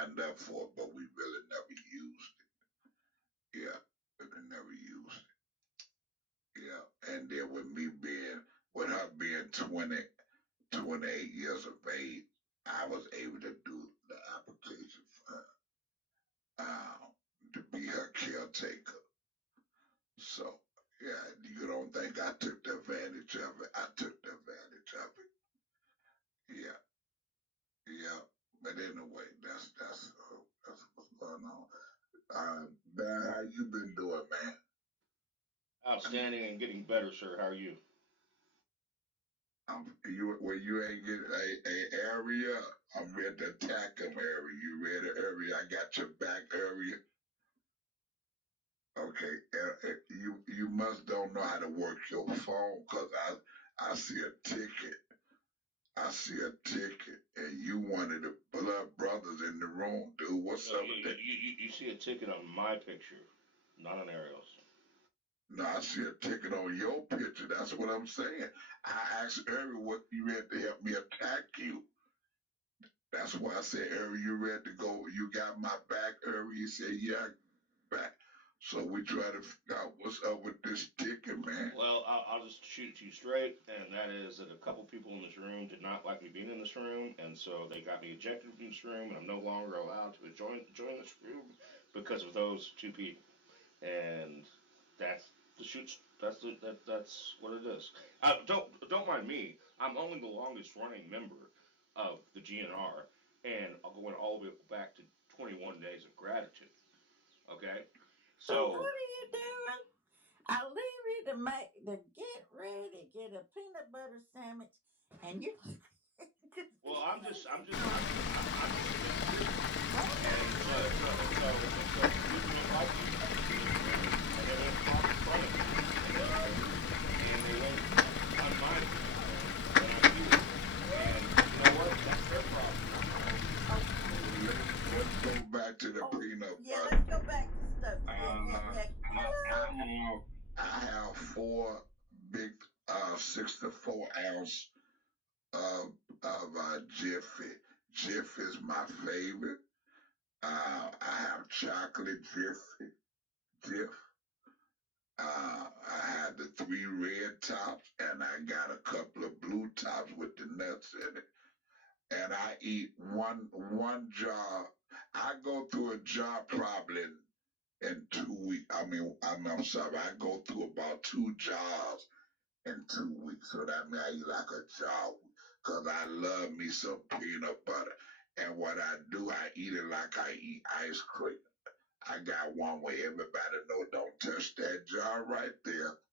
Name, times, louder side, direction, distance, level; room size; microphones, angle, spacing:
voice 1, 0.0-2.3 3.5-3.8 4.2-5.2 6.5-8.4 8.7-10.0 10.7-12.2 12.7-15.4 16.6-17.1 17.4-19.0 20.2-20.6 21.0-25.2 26.5-26.8 27.9-28.2 28.6-30.9 31.2-31.9 32.3-34.6 36.0-36.2 39.7-46.9 49.0-54.9 56.0-61.1 65.5-71.8 73.1-77.3 77.9-81.7 134.2-136.9 138.1-140.2 140.6-141.8 142.1-142.5 142.9-144.6 145.5-145.9 146.2-147.6 147.9-149.6 149.9-150.0 150.4-152.9 153.6-154.1 155.2-161.2 161.7-167.2 167.8-172.2 172.6-181.3 182.0-185.9, right 2 dB, 50° right, 0.9 m, -40 dB
voice 2, 35.8-37.8 60.6-63.2 63.8-64.6 81.7-94.6 95.0-101.7 102.0-103.0 103.4-106.6 107.5-107.8 108.4-108.9 116.8-119.5 120.2-123.2 123.5-126.7 127.2-130.5 130.9-133.3, right 1 dB, 70° right, 0.6 m, -40 dB
voice 3, 108.5-109.9 110.2-114.7 115.1-115.8 116.5-116.7 116.9-118.3 119.9-121.4 126.1-126.5 130.8-131.2 133.2-134.4 136.0-136.2 136.6-138.9 139.2-139.7, equal, 10° right, 0.4 m, -42 dB
Fowl / Bird, 117.7-135.4, left 6 dB, 65° left, 0.3 m, -33 dB
Explosion, 136.9-141.7, equal, 45° left, 0.8 m, -37 dB
2.2 x 2.1 x 3.0 m
head